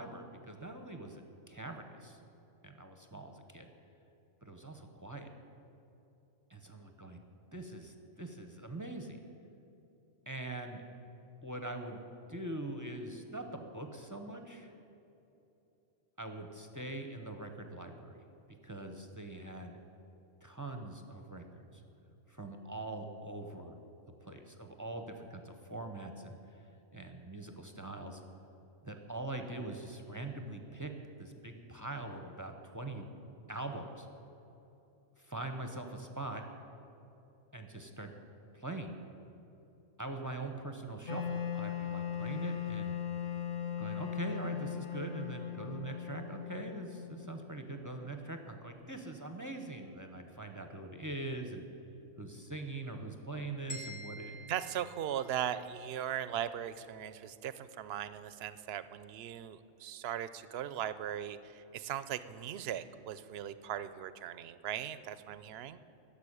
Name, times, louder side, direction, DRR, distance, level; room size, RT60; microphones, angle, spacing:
voice 1, 0.0-2.2 2.6-3.7 4.4-5.3 6.5-7.2 7.5-9.2 10.3-10.8 11.4-12.0 12.3-14.7 16.2-18.2 18.6-19.8 20.4-21.8 22.3-23.8 24.2-26.6 26.9-28.2 28.8-30.9 31.2-33.1 33.5-34.1 35.2-36.4 37.5-38.1 38.5-39.0 40.0-42.9 43.8-51.6 52.2-54.4, right 2 dB, 20° right, 5 dB, 0.5 m, -43 dB
Wind instrument woodwind instrument, 41.1-48.0, left 8 dB, 40° left, 0.7 m, -39 dB
Hand Bells High-C Single, 53.7-55.7, equal, 75° left, 3.1 m, -48 dB
voice 2, 54.4-65.8, right 10 dB, 65° right, 14 dB, 0.7 m, -39 dB
11.5 x 7.1 x 9.9 m, 3.0 s
omnidirectional pair, 1.4 m